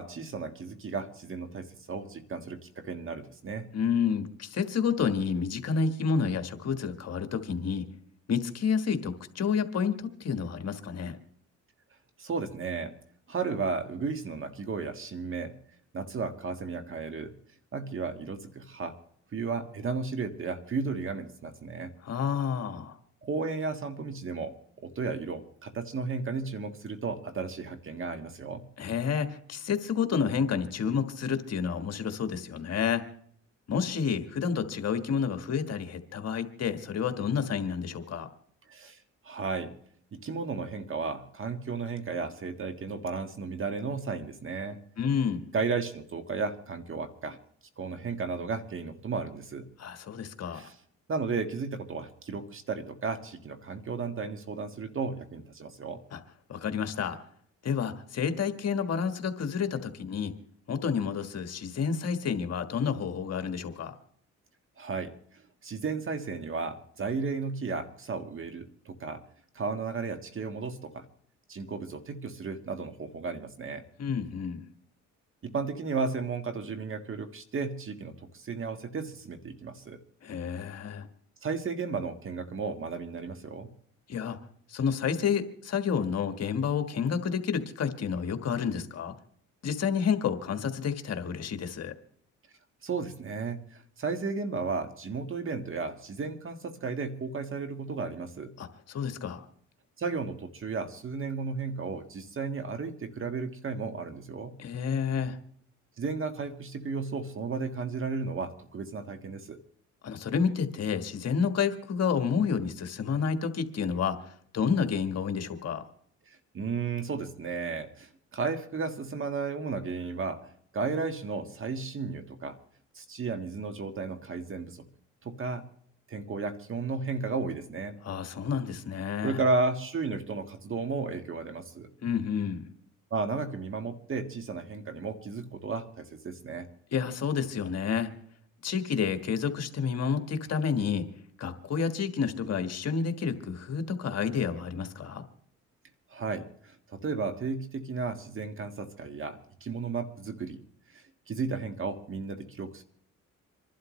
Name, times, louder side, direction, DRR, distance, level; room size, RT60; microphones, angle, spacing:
voice 1, 0.0-3.6 12.2-13.0 13.3-15.6 15.9-17.3 17.7-19.0 19.3-21.9 23.2-24.5 24.8-28.6 38.7-39.0 39.2-39.7 40.1-44.8 45.5-47.4 47.8-49.7 50.5-50.8 51.1-56.0 64.8-65.1 65.6-69.2 69.5-71.1 71.5-73.8 75.4-80.0 81.4-83.7 92.8-98.6 100.0-104.6 106.0-109.6 116.3-120.4 120.7-122.6 122.9-124.9 125.2-125.7 126.1-127.9 129.2-131.9 133.1-136.7 146.1-150.6 150.9-152.8, right 4 dB, 45° right, 8 dB, 1.7 m, -34 dB
voice 2, 3.7-7.9 8.3-11.2 22.0-22.9 28.8-33.0 33.7-38.3 45.0-45.4 49.8-50.7 56.1-56.2 56.5-57.2 57.6-60.3 60.7-63.9 74.0-74.6 80.2-81.1 84.1-84.4 84.7-89.1 89.6-91.9 98.6-99.4 104.6-105.4 110.0-114.2 114.5-115.8 128.0-129.4 132.0-132.6 136.9-138.1 138.6-141.1 141.4-145.2, left 6 dB, 55° left, 8 dB, 1.5 m, -30 dB
27.0 x 12.0 x 3.2 m, 0.63 s
cardioid pair, 90°, 30 cm